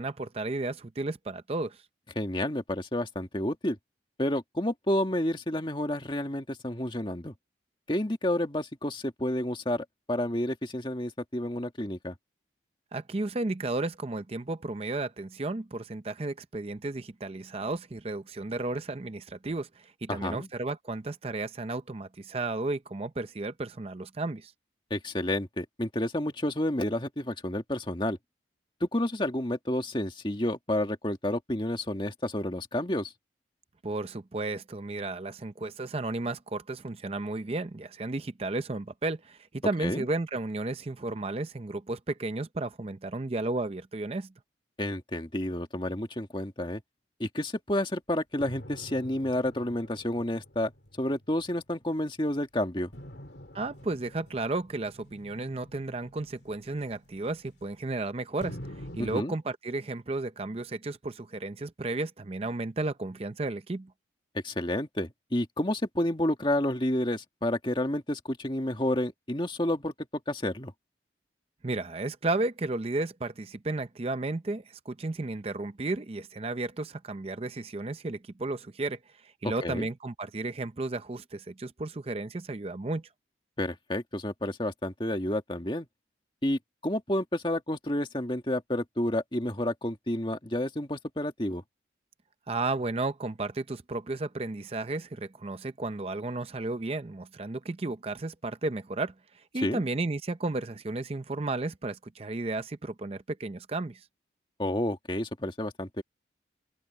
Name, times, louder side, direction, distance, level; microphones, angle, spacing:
voice 1, 0.0-1.8 12.9-24.5 33.8-44.3 53.5-63.9 71.6-83.0 92.5-104.1, right 2 dB, 30° right, 0.5 m, -33 dB
voice 2, 2.2-3.8 4.2-7.3 7.9-12.1 20.1-20.5 24.9-28.2 28.8-33.1 39.8-40.0 44.8-46.8 47.2-50.7 51.0-52.9 59.0-59.3 64.4-70.7 79.6-79.9 83.6-85.9 86.4-91.6 99.6-99.8 104.6-106.0, left 1 dB, 25° left, 1.9 m, -30 dB
sound 1, 48.4-52.1 52.9-57.9 58.4-59.2, equal, 65° left, 2.7 m, -47 dB
head